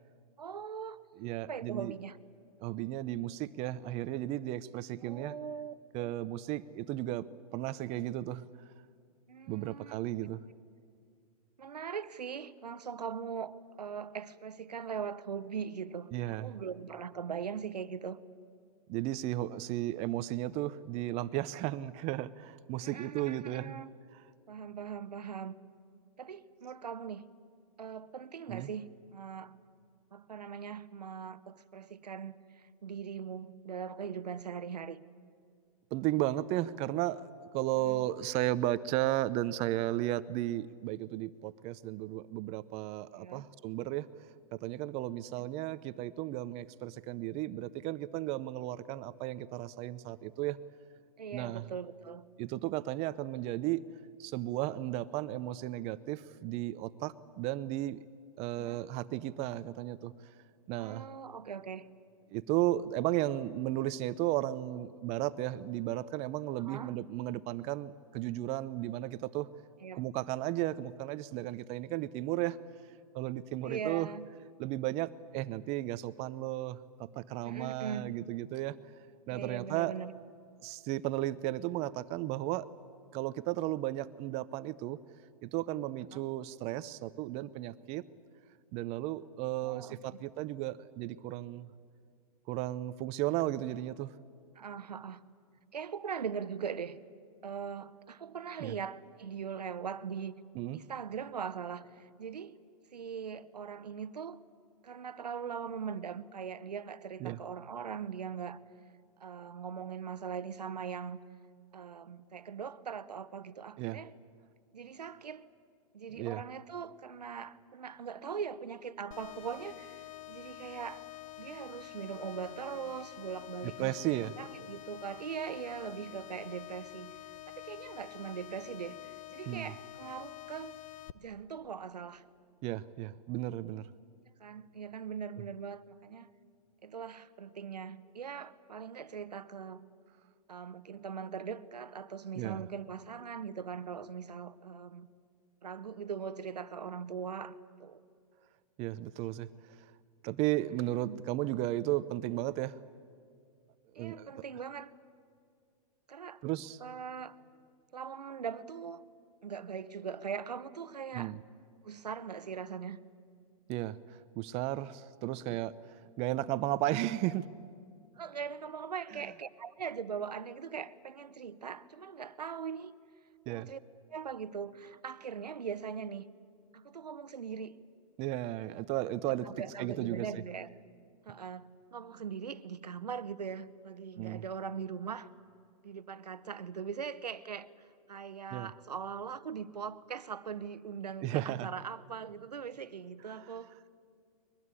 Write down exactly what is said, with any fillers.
Oh, Iya, apa itu jadi hobinya? hobinya di musik ya, akhirnya jadi diekspresikannya Oh. ke musik, itu juga pernah sih kayak gitu tuh, beberapa Mmm, kali oke gitu. oke. Menarik sih, langsung kamu, eee, ekspresikan lewat hobi gitu. Aku Iya. belum pernah kebayang sih kayak gitu. Jadi si ho si emosinya tuh dilampiaskan ke musik Mhm itu mhm gitu ya. mhm. Paham paham paham. Tapi menurut kamu nih, eee, penting nggak sih, Mhm. eee, apa namanya, mengekspresikan dirimu dalam kehidupan sehari-hari? Penting banget ya, karena kalau Mhm. saya baca dan saya lihat di baik itu di podcast dan berba beberapa apa, Iya. sumber ya, katanya kan kalau Mhm. misalnya kita itu nggak mengekspresikan diri, berarti kan kita nggak mengeluarkan apa yang kita rasain saat itu ya. Iya, Nah, betul betul. itu tuh katanya akan menjadi sebuah endapan emosi negatif di otak dan di, eee, Mhm. hati kita katanya tuh. Nah, Oh, oke oke. itu emang yang menulisnya itu orang barat ya, di barat kan emang lebih Heeh. mendep mengedepankan kejujuran, di mana kita tuh Iyap. kemukakan aja kemukakan aja, sedangkan kita ini kan di timur ya, kalau di timur itu Iya. lebih banyak, "Eh, nanti nggak sopan loh, tata Mhm krama," mhm. gitu-gitu ya. Nah, Iya iya, bener ternyata bener. si penelitian itu mengatakan bahwa kalau kita terlalu banyak endapan itu, itu akan Heeh. memicu stres, satu dan penyakit, dan lalu, eee, Oh, sifat oke. kita juga jadi kurang kurang fungsional gitu jadinya tuh. Heeh heeh. Kayaknya aku pernah denger juga deh, eee, aku pernah Iya. lihat video lewat di Mhm. Instagram kalau nggak salah. Jadi si orang ini tuh karena terlalu lama memendam, kayak dia nggak cerita Iya. ke orang-orang, dia nggak, eee, ngomongin masalah ini sama yang, mmm, kayak ke dokter atau apa gitu, Iya. akhirnya jadi sakit. Jadi Iya. orangnya tuh kena kena nggak tahu ya penyakit apa, pokoknya jadi kayak dia harus minum obat terus, bolak-balik ke Depresi rumah ya? sakit gitu kan. Iya iya, lebih ke kayak depresi. Tapi kayaknya nggak cuman depresi deh, jadi kayak Mmm. ngaruh ke jantung kalau nggak salah. Iya iya, bener bener. Iya kan iya kan, bener bener banget, makanya itulah pentingnya, ya paling nggak cerita ke, eee, mungkin teman terdekat atau semisal Iya. mungkin pasangan gitu kan, kalau semisal, mmm, ragu gitu mau cerita ke orang tua gitu. Iya, betul sih. Tapi menurut kamu juga itu penting banget ya? Iya, Eee, penting apa banget. Karena, Terus eee, lama memendam tuh nggak baik juga, kayak kamu tuh kayak Mmm. gusar nggak sih rasanya? Iya, gusar, terus kayak nggak enak ngapa-ngapain. Heeh, nggak enak ngapa-ngapain, kayak kayak ada aja bawaannya gitu, kayak pengen cerita, cuman nggak tahu ini mau Iya. cerita apa gitu. Akhirnya biasanya nih, aku tuh ngomong sendiri. Iya, itu itu Agak ada titik agak kayak agak gitu juga gimana sih. gitu ya heeh, ngomong sendiri di kamar gitu ya, lagi nggak ada Mmm. orang di rumah, di depan kaca gitu. Biasanya kayak kayak kayak Iya. seolah-olah aku di podcast atau diundang ke acara Iya. apa gitu tuh biasanya kayak gitu aku.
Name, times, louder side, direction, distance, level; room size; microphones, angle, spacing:
voice 1, 0.4-1.0 1.5-2.2 5.0-6.1 9.3-10.0 11.6-18.2 22.8-23.9 24.5-25.6 26.2-27.3 27.8-29.6 30.1-35.0 37.8-38.0 43.1-43.5 45.4-45.5 51.2-52.3 58.5-58.8 60.7-61.9 66.6-66.9 69.8-70.1 73.6-74.3 77.4-78.2 79.3-80.1 86.1-86.2 89.6-90.0 94.5-95.2 95.7-97.0 97.4-100.3 100.7-102.6 102.9-104.4 104.8-108.6 109.2-111.2 111.7-114.1 114.7-115.5 115.9-121.0 121.4-127.2 127.5-130.8 131.1-132.2 134.4-136.3 136.8-139.8 140.5-145.1 145.6-148.0 150.6-151.2 153.9-154.9 156.1-156.4 156.8-157.4 157.9-159.0 159.4-161.3 161.8-163.0 168.2-172.9 173.5-173.8 174.1-176.2 176.7-177.7 179.3-180.7 181.3-185.3 185.8-187.7 188.1-193.7, right 7 dB, 85° right, 1.0 m, -41 dB
voice 2, 1.2-1.9 2.6-5.3 5.9-8.4 9.5-10.4 16.1-16.6 18.9-23.8 28.5-28.7 35.9-37.3 37.5-44.1 44.5-50.6 51.3-51.6 52.4-53.8 54.2-58.0 58.4-60.1 60.7-61.1 62.3-69.5 69.9-72.6 73.1-74.1 74.6-78.8 79.3-80.0 80.6-82.7 83.1-85.0 85.4-88.0 88.7-91.7 92.5-94.1 98.6-98.7 100.5-100.8 107.2-107.4 113.8-114.0 116.1-116.4 123.8-124.3 129.5-129.7 132.6-133.9 142.4-142.6 148.8-149.5 150.2-152.8 154.0-154.3 156.4-156.8 161.1-161.4 163.7-164.0 164.4-165.7 166.2-167.5 173.5-173.7 178.2-179.5 179.8-180.4 184.2-184.4 188.5-188.7 191.2-191.7, right 15 dB, 30° right, 0.6 m, -34 dB
sound 1, 119.1-131.1, left 15 dB, 55° left, 0.9 m, -48 dB
22.0 x 22.0 x 9.7 m
hypercardioid pair, 125°, 20 cm